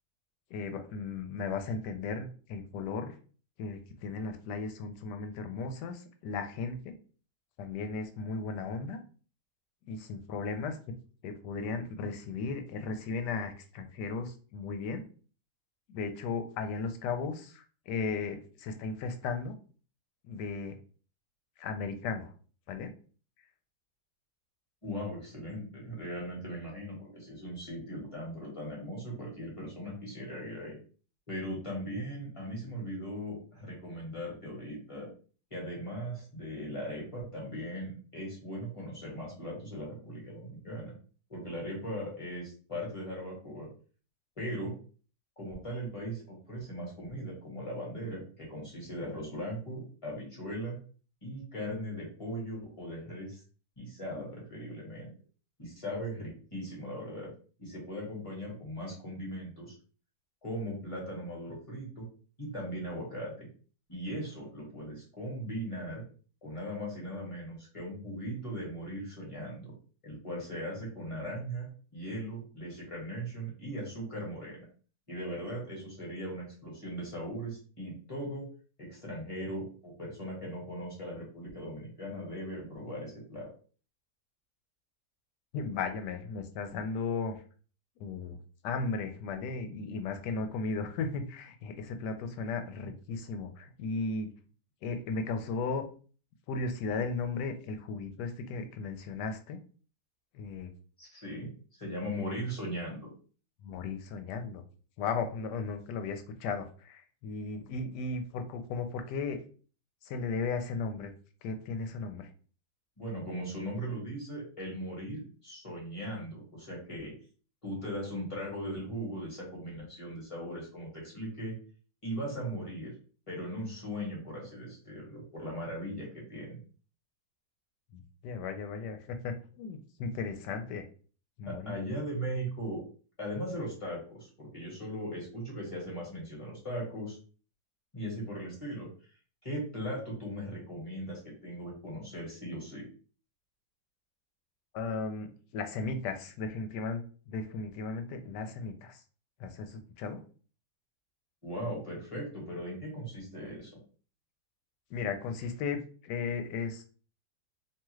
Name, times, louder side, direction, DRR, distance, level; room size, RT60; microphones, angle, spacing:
voice 1, 0.5-3.1 3.6-6.9 7.6-9.0 9.9-10.8 11.2-15.0 15.9-19.5 20.3-20.7 21.6-22.3 22.7-22.9 85.5-87.4 88.0-88.4 88.6-94.3 94.8-95.9 96.5-99.6 100.3-100.7 103.6-104.6 105.0-109.4 110.0-111.1 111.4-112.3 127.9-130.8 131.4-131.8 144.7-149.0 149.4-150.2 154.9-156.8, left 4 dB, 80° left, 6 dB, 1.2 m, -36 dB
voice 2, 24.8-30.8 31.3-35.1 35.5-40.9 41.3-43.7 44.4-44.8 45.4-50.8 51.2-53.4 53.8-55.1 55.6-57.3 57.6-59.7 60.4-62.1 62.4-63.5 63.9-66.0 66.4-69.7 70.0-74.6 75.1-78.4 78.8-83.5 101.0-101.5 101.8-103.1 113.0-117.1 117.6-121.5 122.0-122.9 123.3-126.6 131.5-132.8 133.2-137.2 137.9-138.9 139.4-142.8 151.4-153.7, equal, 20° left, -4 dB, 1.1 m, -39 dB
2.9 x 2.3 x 3.0 m, 0.40 s
omnidirectional pair, 1.8 m